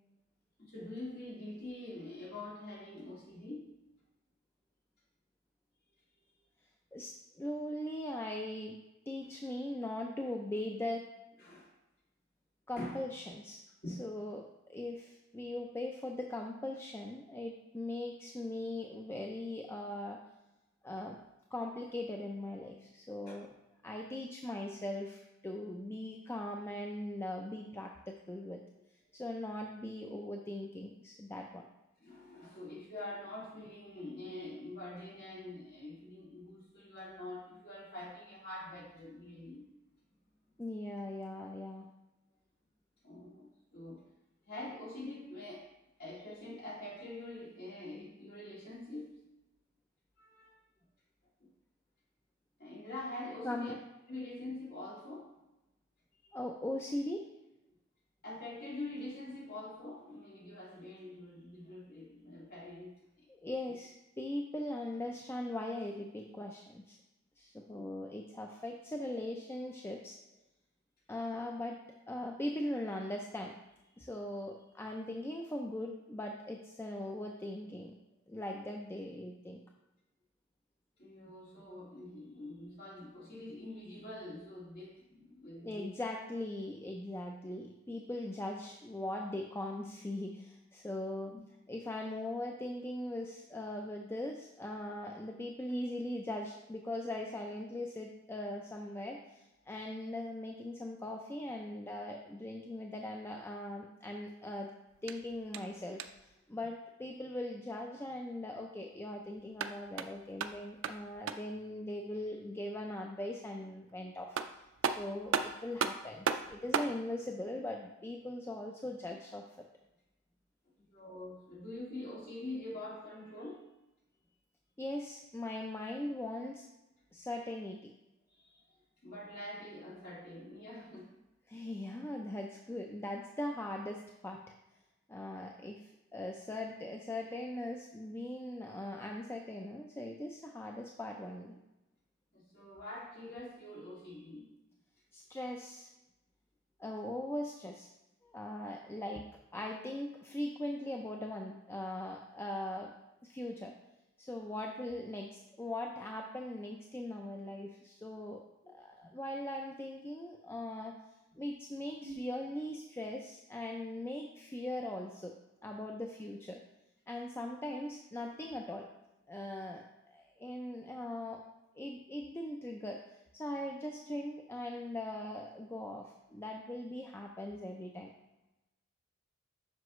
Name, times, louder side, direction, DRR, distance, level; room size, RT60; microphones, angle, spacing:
voice 1, 0.6-3.7 9.1-9.2 11.4-11.7 12.8-13.0 13.8-14.0 23.3-23.4 30.1-30.2 32.0-39.7 43.0-44.0 44.4-49.2 50.2-50.6 52.6-53.8 54.1-55.3 56.2-56.3 58.2-62.9 63.2-63.3 63.7-63.8 67.7-67.8 69.8-69.9 81.0-86.2 120.8-123.6 128.3-131.1 142.3-144.5 158.1-158.2 158.6-158.8 162.0-162.1, left 1 dB, 45° left, -5 dB, 2.3 m, -45 dB
voice 2, 6.9-8.8 9.1-11.1 12.7-13.6 14.0-20.2 20.8-21.2 21.5-23.5 23.8-28.6 29.1-31.6 40.6-41.9 53.4-53.8 56.3-57.2 63.3-63.9 64.2-67.0 67.4-70.2 71.1-71.8 72.1-73.5 74.0-77.9 78.3-79.6 85.6-91.4 91.7-104.7 105.0-114.3 114.8-119.4 124.8-126.7 127.1-127.9 131.5-134.4 135.1-141.6 145.1-145.9 146.8-147.9 148.2-152.9 153.2-153.7 154.2-161.0 161.4-165.4 165.6-166.6 167.1-168.9 169.3-171.4 171.8-173.0 173.3-178.1, left 1 dB, 10° left, 1 dB, 0.4 m, -40 dB
sound 1, 104.9-106.3 109.4-111.6 113.9-114.0 114.4-117.0, right 6 dB, 70° right, 0.4 m, -36 dB
7.7 x 5.7 x 3.1 m, 0.95 s
head